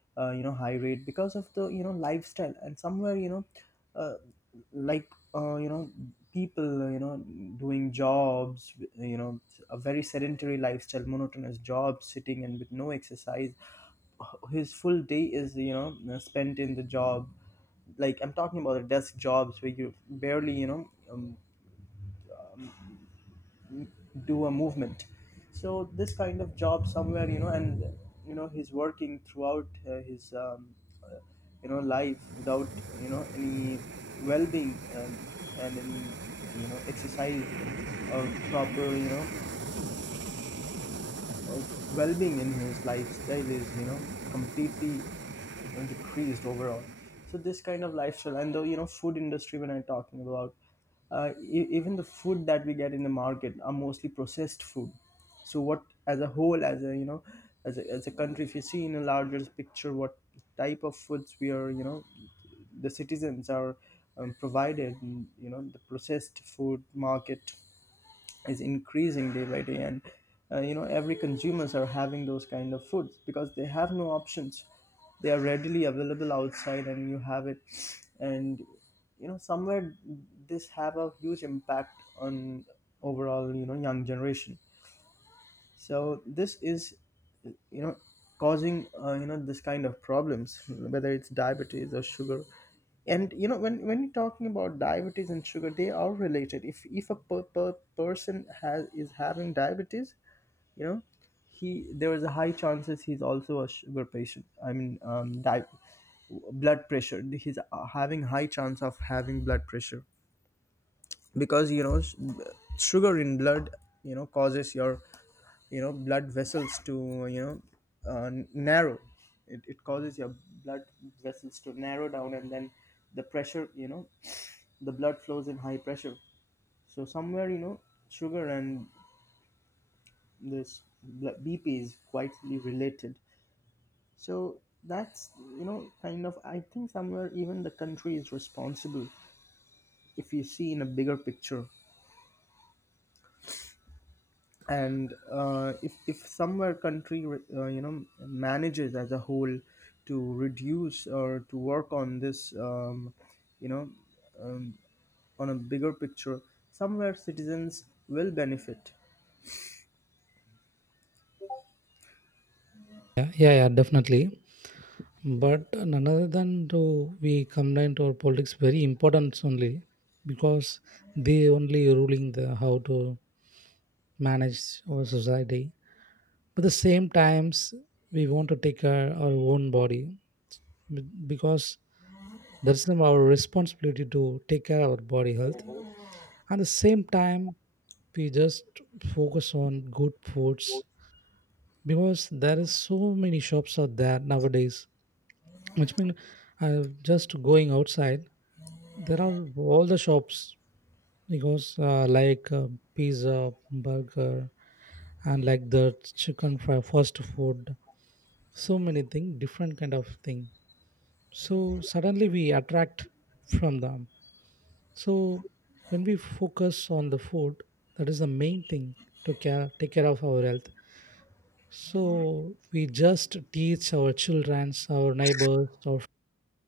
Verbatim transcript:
uh, you know high rate because of the you know lifestyle. And somewhere you know uh, like uh, you know people uh, you know doing jobs, you know a very sedentary lifestyle, monotonous job, sitting and with no exercise. His full day is you know spent in the job. Like I'm talking about the desk jobs where you barely you know um, do a movement. So this kind of job somewhere you know and you know he's working throughout uh, his um, uh, you know life without you know any well-being, and, and any you know exercise or proper you know uh, well-being in his lifestyle is you know completely you know, decreased overall. So this kind of lifestyle, and the you know food industry when I'm talking about, uh, e- even the food that we get in the market are mostly processed food. So what, as a whole, as a you know as a, as a country, if you see in a larger picture what type of foods we are you know the citizens are um, provided, you know the processed food market is increasing day by day. And uh, you know every consumers are having those kind of foods because they have no options. They are readily available outside and you have it. And you know somewhere this have a huge impact on overall you know young generation. So this is you know causing uh, you know this kind of problems, whether it's diabetes or sugar. And you know when when you're talking about diabetes and sugar, they are related. If if a per, per person has is having diabetes, you know he there is a high chances he's also a sugar patient. I mean um di- blood pressure, he's uh, having high chance of having blood pressure. Because you know s- sugar in blood you know causes your you know blood vessels to you know uh, narrow. It, it causes your blood vessels to narrow down, and then the pressure you know the blood flows in high pressure. So somewhere you know sugar and this bl- bp is quietly related. So that's you know kind of, I think somewhere even the country is responsible. If you see in a bigger picture, and uh, if if somewhere country uh, you know manages as a whole to reduce or to work on this um, you know um, on a bigger picture, somewhere citizens will benefit. Yeah, yeah, yeah, definitely. But none other than to we combine to our politics very important only because they only ruling the how to manage our society. But the same times we want to take care our own body be- because that's our responsibility to take care of our body health. At the same time, we just focus on good foods because there is so many shops out there nowadays. Which means uh, just going outside, there are all the shops because uh, like uh, pizza, burger, and like the chicken fry, fast food, so many things, different kind of thing. So suddenly we attract from them. So when we focus on the food, that is the main thing to care, take care of our health. So we just teach our children, our neighbors, our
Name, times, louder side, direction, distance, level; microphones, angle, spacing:
voice 1, 0.2-3.4 3.9-5.1 5.3-9.4 9.7-13.9 14.2-17.3 17.9-21.4 22.0-23.1 23.7-25.1 25.5-30.7 31.0-31.2 31.6-36.2 36.4-37.5 38.1-39.4 41.5-45.4 45.7-46.9 47.3-50.5 51.1-54.9 55.3-60.2 60.6-62.3 62.6-63.8 64.2-67.6 68.1-70.2 70.5-74.7 75.0-78.8 79.2-82.6 83.0-84.6 84.8-84.9 85.3-85.5 85.8-87.0 87.4-88.0 88.4-92.7 93.1-100.1 100.8-101.0 101.5-106.0 106.3-110.0 111.3-113.8 114.0-115.2 115.7-117.6 118.0-119.0 119.5-122.7 123.1-126.2 127.0-127.8 128.1-128.9 130.4-133.1 134.2-134.6 134.8-139.3 140.3-141.7 143.4-143.7 144.7-153.1 153.6-153.9 154.3-154.8 155.4-156.4 156.8-157.8 158.1-158.8 159.4-159.8 161.4-161.6 162.0-162.1 162.7-163.1 171.1-171.3 175.0-175.2 179.7-179.8 182.1-182.7 185.4-186.4 190.7-190.8 195.5-195.8 198.6-199.4 205.3-205.5 211.4-211.8 214.2-214.3 215.3-215.4 215.8-216.0 218.6-218.7 219.2-219.5 221.9-222.2 225.2-225.5, left 1 dB, 15° left, 3.6 m, -33 dB
sound 1, 32.1-47.5, right 3 dB, 60° right, 2.9 m, -39 dB
voice 2, 163.2-164.3 164.6-164.9 165.2-169.8 170.2-170.8 171.1-173.2 174.2-175.7 176.6-177.8 178.1-180.2 180.9-181.7 182.6-185.6 186.5-187.5 188.1-190.8 191.8-194.8 195.8-198.2 199.0-200.5 201.3-204.5 205.2-207.7 208.6-210.5 211.3-212.9 213.5-214.1 215.0-215.4 215.9-217.5 218.0-218.9 219.2-220.6 221.7-226.1, right 1 dB, 40° right, 5.0 m, -25 dB
head